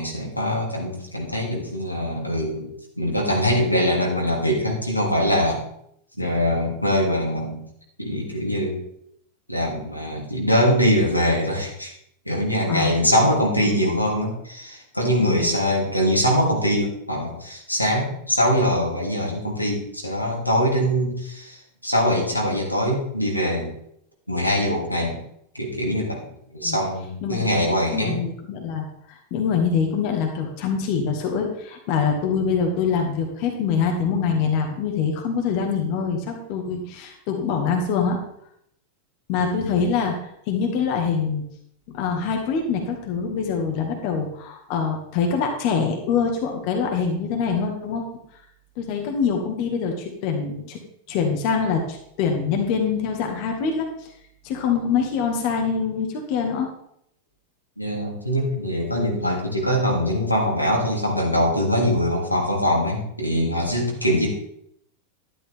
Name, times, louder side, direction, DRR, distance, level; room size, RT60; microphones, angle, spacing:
voice 1, 0.0-2.7 3.0-5.6 6.2-7.6 8.0-8.8 9.5-11.9 12.2-23.7 24.3-25.2 25.5-26.3 26.5-28.2 39.3-39.8 57.8-64.3, equal, 90° left, -2 dB, 2.9 m, -23 dB
voice 2, 12.7-13.1 13.6-13.8 15.2-15.4 26.6-26.8 27.2-27.7 27.9-38.2 39.3-41.4 41.9-48.0 48.8-50.8 51.1-54.1 54.4-56.7, left 6 dB, 45° left, 2 dB, 1.9 m, -24 dB
12.0 x 11.5 x 3.6 m, 0.72 s
figure-of-eight pair, 90°, 0 cm